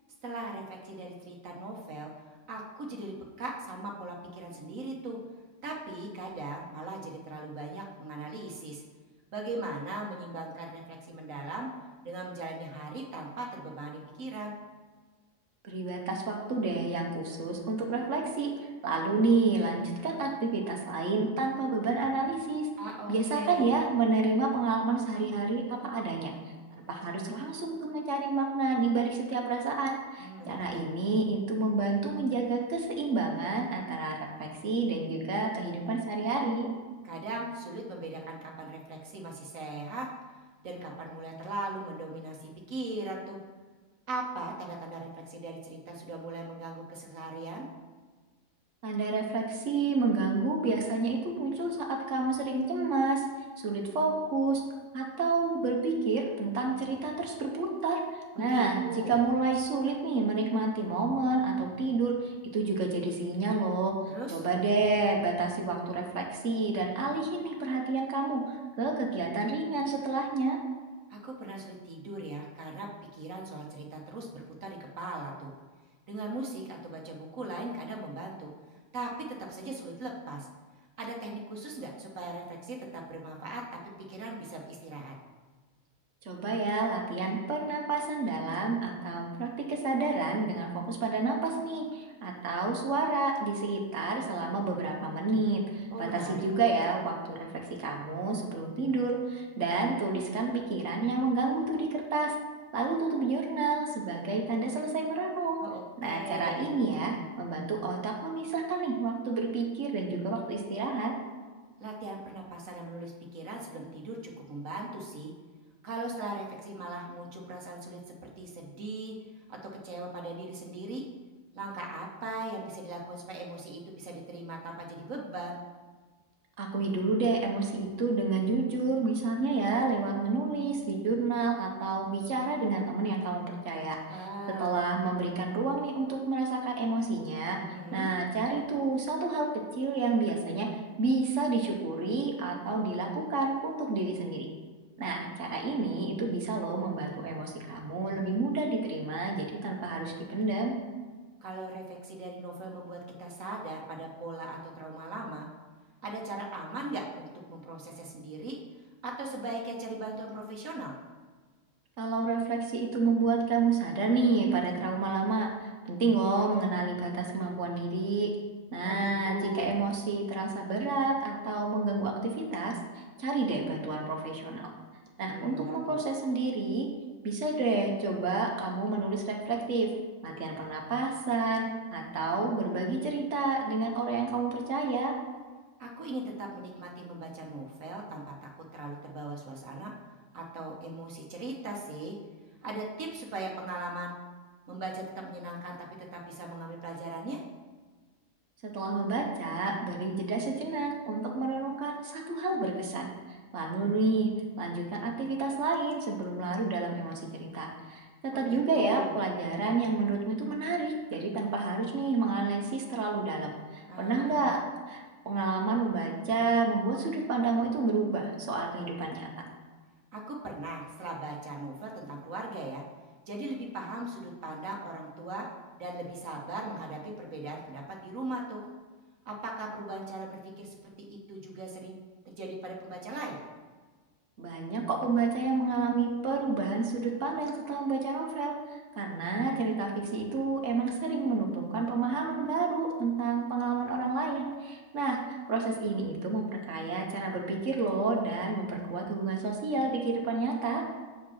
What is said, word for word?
Setelah refleksi dari cerita novel, aku jadi peka sama pola pikiran sendiri tuh. Tapi kadang malah jadi terlalu banyak menganalisis. Bagaimana menyimbangkan refleksi mendalam dengan menjalani hari tanpa terbebani pikiran? Beri batas waktu deh yang khusus untuk refleksi. Lalu nih, lanjutkan aktivitas lain tanpa beban analisis. Ah, Biasakan oke. ya menerima pengalaman sehari-hari apa adanya, tanpa harus langsung tuh mencari makna di balik setiap perasaan. Hmm, Cara baik. ini itu membantu menjaga keseimbangan antara refleksi dan juga kehidupan sehari-hari. Kadang sulit membedakan kapan refleksi masih sehat dan kapan mulai terlalu mendominasi pikiran tuh. Apa tanda-tanda refleksi dari cerita sudah mulai mengganggu keseharian? Tanda refleksi mengganggu biasanya itu muncul saat kamu sering cemas, sulit fokus, atau berpikir tentang cerita terus berputar. Nah, Begitu. jika mulai sulit nih menikmati momen atau tidur, itu juga jadi sinyal loh. Terus, Coba deh batasi waktu refleksi dan alihin nih perhatian kamu ke kegiatan ringan setelahnya. aku pernah sulit tidur ya karena pikiran soal cerita terus berputar di kepala tuh. Dengan musik atau baca buku lain kadang membantu, tapi tetap saja sulit lepas. Ada teknik khusus nggak supaya refleksi tetap bermanfaat tapi pikiran bisa beristirahat? Coba ya latihan pernapasan dalam atau praktik kesadaran dengan fokus pada napas nih atau suara di sekitar selama beberapa menit. Oh Batasi menarik juga juga. ya waktu refleksi kamu sebelum tidur dan tuliskan pikiran yang mengganggu tuh di kertas. Lalu tutup jurnal sebagai tanda selesai merenung. Oh, Nah, cara oke. ini ya membantu otak memisahkan nih waktu berpikir dan juga waktu istirahat. Latihan pernapasan dan menulis pikiran sebelum tidur cukup membantu sih. Kalau setelah refleksi malah muncul perasaan sulit seperti sedih atau kecewa pada diri sendiri, langkah apa yang bisa dilakukan supaya emosi itu bisa diterima tanpa jadi beban? Akui dulu deh emosi itu dengan jujur, misalnya ya lewat menulis di jurnal atau bicara dengan teman yang kamu percaya. Ah, Setelah memberikan ruang nih untuk merasakan emosinya, nah mhm. cari tuh satu hal kecil yang biasanya bisa disyukuri atau dilakukan untuk diri sendiri. Nah, cara ini itu bisa loh membantu emosi kamu lebih mudah diterima, jadi tanpa harus dipendam. Kalau refleksi dari novel membuat kita sadar pada pola atau trauma lama, ada cara aman nggak untuk memprosesnya sendiri atau sebaiknya cari bantuan profesional? Kalau refleksi itu membuat kamu sadar nih pada trauma lama, penting loh mengenali batas kemampuan diri. Oh Nah, gitu. jika emosi terasa berat atau mengganggu aktivitas, cari deh bantuan profesional. Nah, Hmm, untuk mengerti. memproses sendiri, bisa deh coba kamu menulis reflektif, latihan pernapasan, atau berbagi cerita dengan orang yang kamu percaya. Aku ingin tetap menikmati membaca novel tanpa takut terlalu terbawa suasana atau emosi cerita sih. Ada tips supaya pengalaman membaca tetap menyenangkan tapi tetap bisa mengambil pelajarannya? Setelah membaca, beri jeda sejenak untuk merenungkan satu hal berkesan. Lalu nih, lanjutkan aktivitas lain sebelum larut dalam emosi cerita. Oh Tetap juga gitu. ya pelajaran yang menurutmu itu menarik, jadi tanpa harus nih menganalisis terlalu dalam. Pernah nggak Ah, pengalaman membaca membuat sudut pandangmu itu berubah soal kehidupan nyata? aku pernah setelah baca novel tentang keluarga ya. Jadi lebih paham sudut pandang orang tua dan lebih sabar menghadapi perbedaan pendapat di rumah tuh. Apakah perubahan cara berpikir seperti itu juga sering terjadi pada pembaca lain? Banyak kok pembaca yang mengalami perubahan sudut pandang setelah membaca novel, karena cerita fiksi itu emang sering menumbuhkan pemahaman baru tentang pengalaman orang lain. Nah, proses ini itu memperkaya cara berpikir loh dan memperkuat hubungan sosial di kehidupan nyata.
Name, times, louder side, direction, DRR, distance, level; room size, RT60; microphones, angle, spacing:
voice 1, 0.2-5.2 5.6-8.8 9.3-11.7 12.0-14.6 22.8-23.7 30.2-30.8 37.0-40.3 40.6-43.4 44.1-47.7 58.4-59.1 64.1-64.5 71.1-72.9 73.1-75.5 76.1-80.5 81.0-83.6 84.1-85.1 95.9-96.4 105.6-106.7 111.8-115.3 115.8-119.6 119.8-121.0 121.5-125.6 134.1-134.8 137.7-138.1 151.4-155.5 156.0-158.6 159.0-160.9 168.8-169.7 175.2-175.9 185.8-189.9 190.3-192.2 192.6-194.1 194.7-197.4 208.3-209.1 213.9-214.5 220.1-222.8 223.3-225.5 225.8-228.7 229.3-232.0 232.2-233.4, right 2 dB, 90° right, 1 dB, 1.4 m, -39 dB
voice 2, 15.7-18.5 18.8-22.7 23.1-26.3 26.7-36.7 48.8-53.2 53.6-54.6 54.9-58.0 58.4-63.9 64.3-70.6 86.2-97.5 97.8-102.3 102.7-105.6 106.0-111.1 126.6-134.0 134.6-137.6 137.9-139.5 139.8-140.7 141.0-144.5 145.0-150.7 162.0-168.3 168.7-174.7 175.2-176.9 177.2-179.9 180.2-181.6 181.9-185.1 198.6-204.3 204.6-214.6 214.9-219.3 234.4-250.8, right 3 dB, 65° right, 1 dB, 1.4 m, -30 dB
7.3 x 5.0 x 5.6 m, 1.4 s
omnidirectional pair, 1.4 m